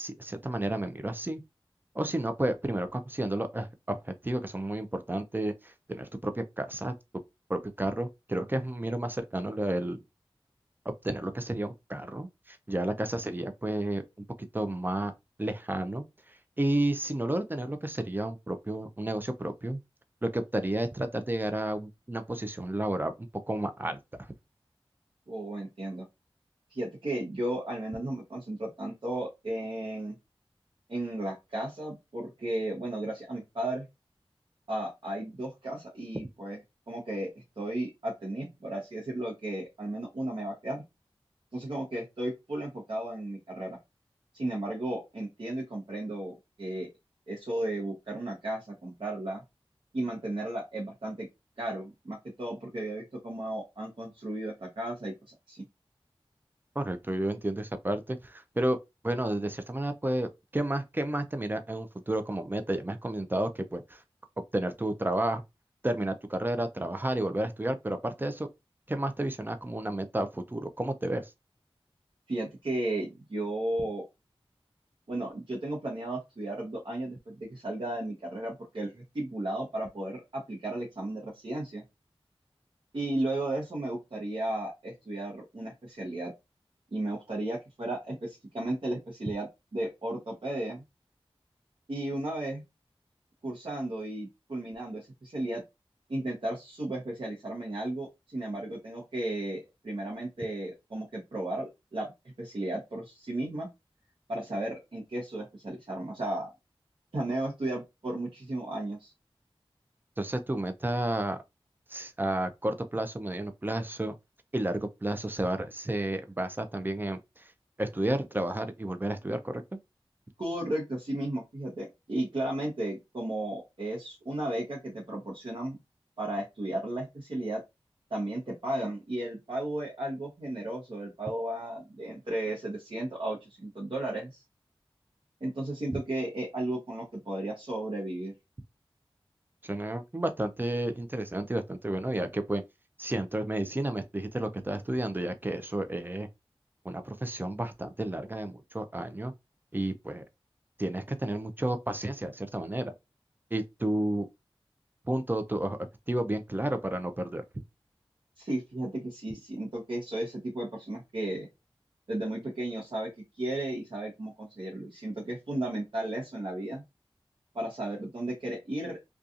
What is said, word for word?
de cierta manera me miro así. O si no, pues primero consiguiendo los eh, objetivos que son muy importantes, tener tu propia casa, tu propio carro. Creo que es un miro más cercano el obtener lo que sería un carro. Ya la casa sería pues un poquito más lejano. Y si no logro tener lo que sería un propio, un negocio propio, lo que optaría es tratar de llegar a un- una posición laboral un poco más alta. Oh, entiendo. Fíjate que yo al menos no me concentro tanto en, en la casa porque, bueno, gracias a mis padres, ah, hay dos casas y pues como que estoy atenido, por así decirlo, que al menos una me va a quedar. Entonces como que estoy full enfocado en mi carrera. Sin embargo, entiendo y comprendo que eso de buscar una casa, comprarla y mantenerla es bastante caro, más que todo porque he visto cómo han construido esta casa y cosas así. Correcto, yo entiendo esa parte, pero bueno, de cierta manera, pues, ¿qué más, qué más te miras en un futuro como meta? Ya me has comentado que, pues, obtener tu trabajo, terminar tu carrera, trabajar y volver a estudiar, pero aparte de eso, ¿qué más te visionas como una meta a futuro? ¿Cómo te ves? Fíjate que yo, bueno, yo tengo planeado estudiar dos años después de que salga de mi carrera porque es estipulado para poder aplicar al examen de residencia. Y luego de eso me gustaría estudiar una especialidad. Y me gustaría que fuera específicamente la especialidad de ortopedia. Y una vez cursando y culminando esa especialidad, intentar subespecializarme en algo. Sin embargo, tengo que primeramente como que probar la especialidad por sí misma para saber en qué subespecializarme. O sea, planeo estudiar por muchísimos años. Entonces, tu meta a corto plazo, mediano plazo y largo plazo se va- se basa también en estudiar, trabajar y volver a estudiar, ¿correcto? Correcto, así mismo, fíjate. Y claramente, como es una beca que te proporcionan para estudiar la especialidad, también te pagan. Y el pago es algo generoso, el pago va de entre setecientos a ochocientos dólares. Entonces siento que es algo con lo que podría sobrevivir. Suena bastante interesante y bastante bueno, ya que pues si entro en medicina, me dijiste lo que estás estudiando, ya que eso es una profesión bastante larga de muchos años y pues tienes que tener mucha paciencia de cierta manera. Y tu punto, tu objetivo bien claro para no perder. Sí, fíjate que sí, siento que soy ese tipo de personas que desde muy pequeño sabe qué quiere y sabe cómo conseguirlo. Y siento que es fundamental eso en la vida para saber dónde quieres ir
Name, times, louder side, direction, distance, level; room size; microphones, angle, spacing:
voice 1, 0.0-1.4 1.9-6.9 7.5-10.0 11.0-14.0 14.5-15.1 15.4-19.8 20.2-23.1 23.5-24.0 56.8-58.8 59.0-64.0 64.5-65.4 65.8-68.5 68.9-71.3 110.2-111.4 111.9-114.1 114.5-117.4 117.8-119.8 139.6-142.6 143.0-146.3 146.8-149.3 149.7-150.2 150.8-152.9 153.5-154.3 155.1-155.8 156.1-157.4, right 1 dB, 20° right, 0.4 m, -31 dB
voice 2, 25.3-26.0 26.7-30.1 30.9-33.9 34.7-36.6 36.9-37.3 37.6-40.8 41.5-43.8 44.3-46.9 47.3-49.4 49.9-51.3 51.6-55.6 72.3-74.0 75.1-81.8 82.9-86.3 86.9-89.5 89.7-90.8 91.9-92.6 93.4-95.6 96.1-102.1 102.4-103.7 104.3-106.5 107.1-109.1 120.4-125.8 126.2-127.6 128.1-134.4 135.4-138.3 158.4-161.5 162.1-163.1 163.4-166.8 167.5-169.0, right 1 dB, 60° right, 0.8 m, -34 dB
2.6 x 2.3 x 2.4 m
wide cardioid pair, 50°, 10 cm